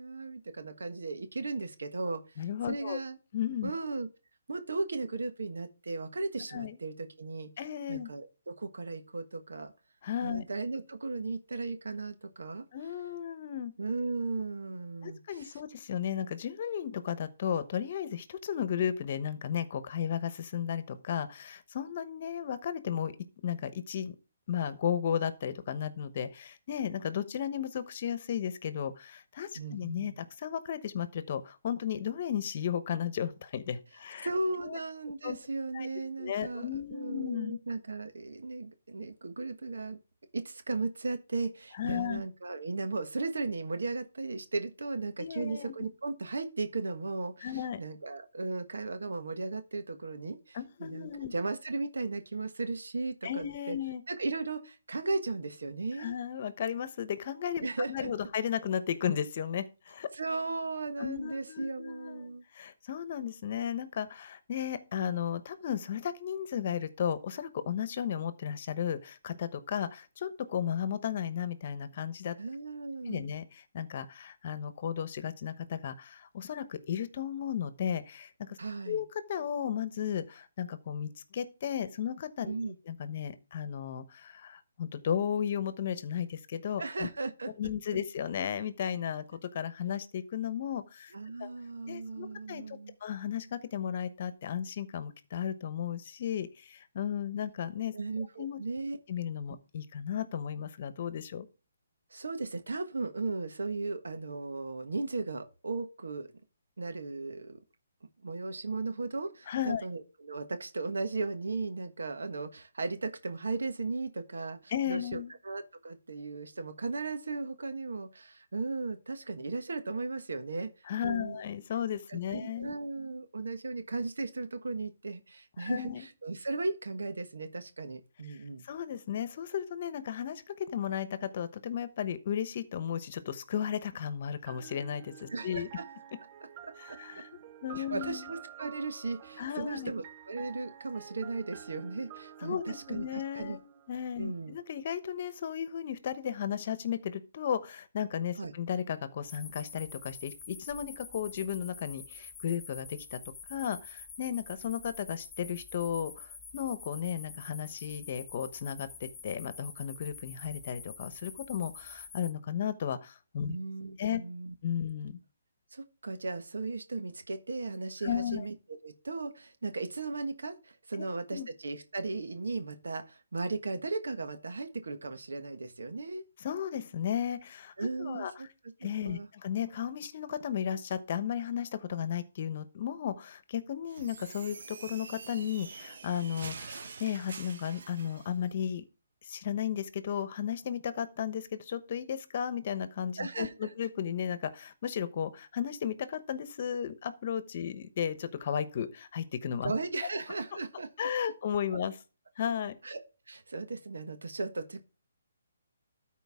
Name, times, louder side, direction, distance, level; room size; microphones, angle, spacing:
voice 1, 0.0-3.2 3.6-4.1 4.5-7.5 7.9-9.7 10.2-12.6 13.8-15.6 29.5-30.2 34.2-40.0 40.3-53.8 54.1-56.1 57.6-58.1 60.1-62.4 72.4-73.3 78.6-79.0 82.5-82.7 86.8-87.5 91.1-93.0 97.9-99.0 102.1-106.3 106.8-107.6 108.2-115.2 115.4-120.7 121.0-121.4 122.1-125.9 126.2-128.7 135.3-135.8 136.6-136.7 137.8-143.6 144.2-144.5 148.4-148.5 163.4-164.5 165.7-168.5 168.8-176.2 177.8-178.5 179.0-179.3 193.2-193.7 199.6-200.9 202.8-203.0 203.3-204.8, right 3 dB, 90° right, 1.3 m, -36 dB
voice 2, 2.4-3.0 3.3-3.7 6.5-6.8 7.6-8.1 10.0-10.4 12.7-13.7 15.0-23.1 23.4-24.2 24.5-34.3 34.6-34.8 35.2-35.4 35.7-35.9 36.2-37.6 41.8-42.2 45.2-45.7 47.4-47.8 50.5-51.3 53.2-54.0 56.0-60.1 61.0-72.3 73.0-78.6 78.9-87.1 87.6-91.1 91.4-91.5 91.9-97.9 98.4-98.6 99.1-101.5 109.5-109.8 114.7-115.3 120.9-122.7 125.6-126.0 128.6-135.7 136.8-137.3 137.6-138.3 139.4-139.9 142.4-153.2 153.5-163.6 164.0-164.2 164.6-165.2 168.0-168.5 171.3-171.5 176.4-177.7 178.0-178.3 178.8-188.8 189.2-199.7 201.0-201.9 202.4-202.7, left 9 dB, 45° left, 1.0 m, -34 dB
sound 1, 134.5-144.3, right 10 dB, 25° right, 0.5 m, -50 dB
sound 2, 149.2-162.3, left 5 dB, 10° left, 1.1 m, -47 dB
sound 3, 183.9-188.3, right 5 dB, 65° right, 1.0 m, -46 dB
13.0 x 4.6 x 3.5 m
hypercardioid pair, 160°, 0 cm